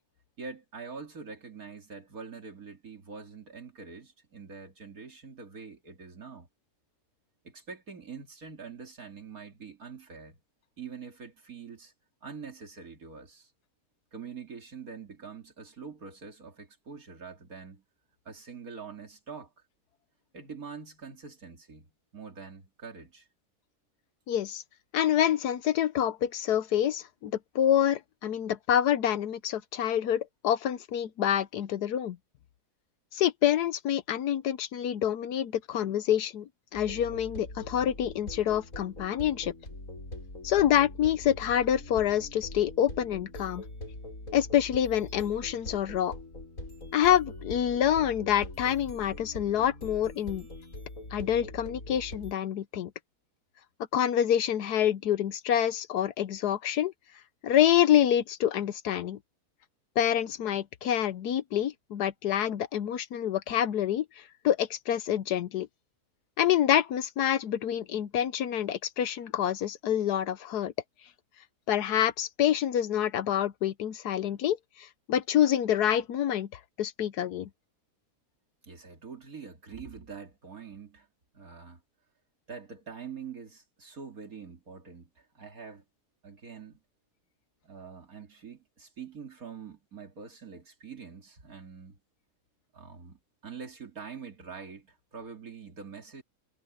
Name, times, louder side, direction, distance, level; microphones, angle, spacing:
voice 1, 0.4-6.5 7.4-10.4 10.8-11.9 12.2-13.5 14.1-17.8 18.2-19.5 20.3-23.3 78.6-81.1 81.3-81.8 82.5-85.8 86.2-86.8 87.6-92.0 92.7-96.2, right 5 dB, 60° right, 3.0 m, -45 dB
voice 2, 24.3-24.6 24.9-32.2 33.1-39.5 40.4-43.6 44.3-46.1 46.9-50.4 51.1-52.9 53.9-56.9 57.4-59.2 60.0-65.7 66.4-70.7 71.7-77.5, left 10 dB, 80° left, 1.3 m, -27 dB
sound 1, 36.7-52.3, left 1 dB, 55° left, 8.2 m, -43 dB
omnidirectional pair, 1.7 m